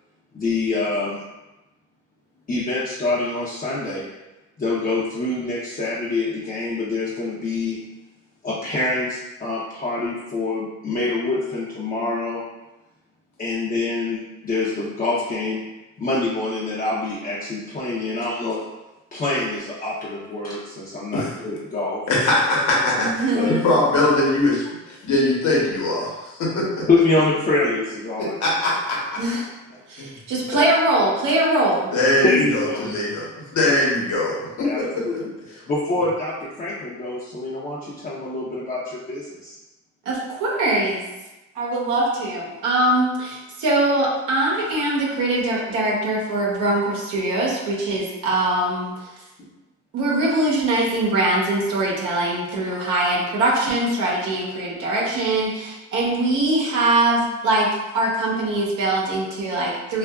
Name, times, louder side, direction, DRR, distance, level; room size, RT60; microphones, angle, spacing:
voice 1, 0.3-1.2 2.5-4.0 4.6-7.8 8.4-12.4 13.4-15.6 16.0-18.6 19.1-22.1 23.3-23.6 26.6-28.3 32.2-32.9 33.7-33.8 34.6-35.2 35.7-39.5 49.4-49.5 56.5-56.6, left 2 dB, 30° left, -7 dB, 0.5 m, -25 dB
voice 2, 22.1-26.9 28.2-29.2 30.0-30.1 31.9-35.2, left 2 dB, 75° left, -4 dB, 0.9 m, -22 dB
voice 3, 23.0-23.6 29.2-29.4 29.9-31.9 40.1-41.0 41.5-48.9 49.9-57.7 57.9-60.0, right 2 dB, 85° right, -4 dB, 0.7 m, -22 dB
2.7 x 2.4 x 2.2 m, 1.0 s
cardioid pair, 90°, 30 cm